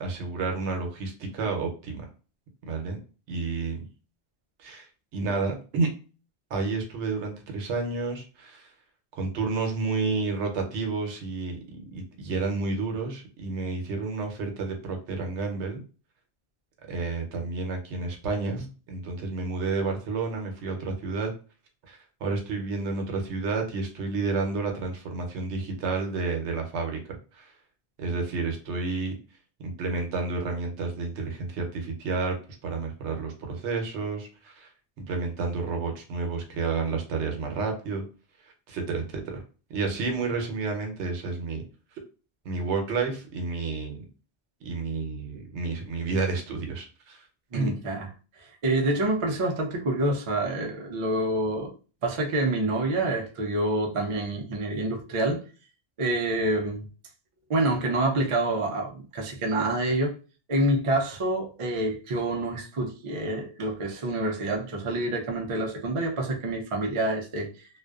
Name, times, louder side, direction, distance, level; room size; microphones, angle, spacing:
voice 1, 0.0-2.1 2.6-3.0 3.3-3.9 4.6-5.9 6.5-8.7 9.2-15.8 16.9-21.3 21.9-27.0 27.3-27.5 28.0-29.1 29.6-32.3 32.6-34.7 35.1-38.0 38.4-39.4 39.7-41.6 42.4-44.0 44.6-47.2 47.5-47.7, right 4 dB, 80° right, 1.0 m, -30 dB
voice 2, 47.5-48.1 48.6-51.7 52.0-55.4 56.0-56.9 57.5-60.1 60.5-67.7, right 1 dB, 60° right, 0.3 m, -27 dB
2.4 x 2.2 x 2.3 m
omnidirectional pair, 1.2 m